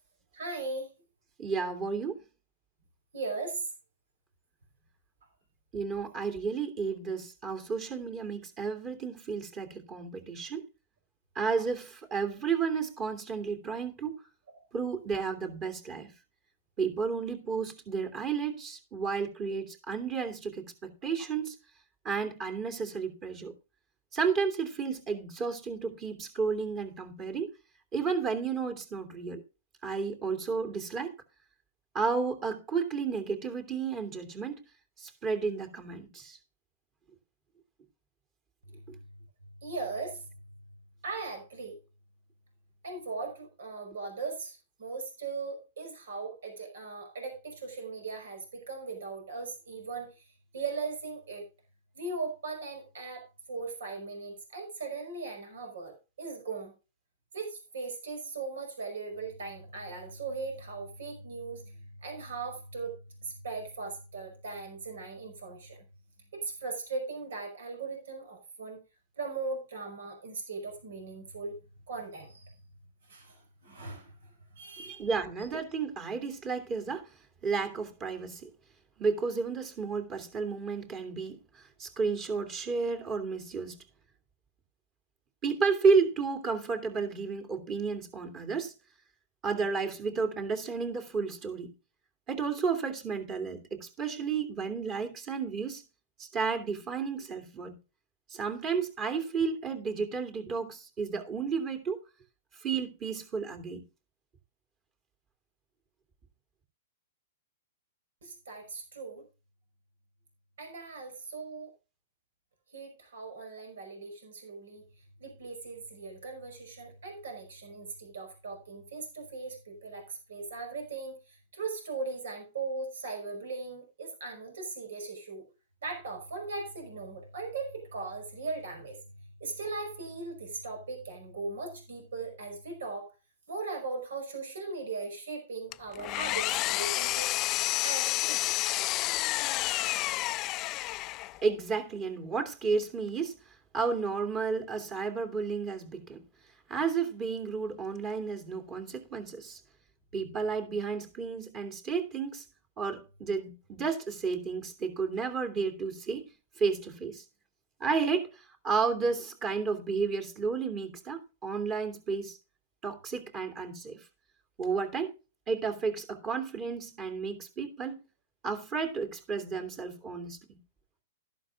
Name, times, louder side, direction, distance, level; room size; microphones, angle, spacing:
voice 1, 0.3-0.9 3.1-3.7 39.6-40.2 41.0-41.8 42.8-50.1 50.5-51.4 52.0-56.7 57.3-61.6 62.0-63.0 63.2-65.8 66.3-68.8 69.2-71.5 71.9-72.5 73.1-74.1 74.6-75.0 108.2-109.2 110.6-111.7 112.7-114.8 115.2-125.4 125.8-129.0 129.4-133.1 133.5-137.3 137.8-138.5, right 4 dB, 80° right, 5.5 m, -38 dB
voice 2, 1.4-2.2 5.7-10.6 11.3-14.2 14.7-16.1 16.8-21.5 22.0-23.5 24.1-27.5 27.9-29.4 29.8-31.1 31.9-34.6 35.0-36.4 74.8-77.1 77.4-78.5 79.0-83.8 85.4-88.7 89.4-91.7 92.3-95.8 96.2-97.8 98.3-102.0 102.6-103.8 141.4-143.3 143.7-146.2 146.7-149.6 150.1-152.4 152.8-156.2 156.6-157.2 157.8-158.3 158.6-162.4 162.8-164.0 164.6-165.1 165.5-168.0 168.4-170.6, right 5 dB, 30° right, 3.0 m, -32 dB
Engine, 135.7-141.4, left 18 dB, 35° left, 0.4 m, -30 dB
12.5 x 11.5 x 2.5 m
hypercardioid pair, 130°, 0 cm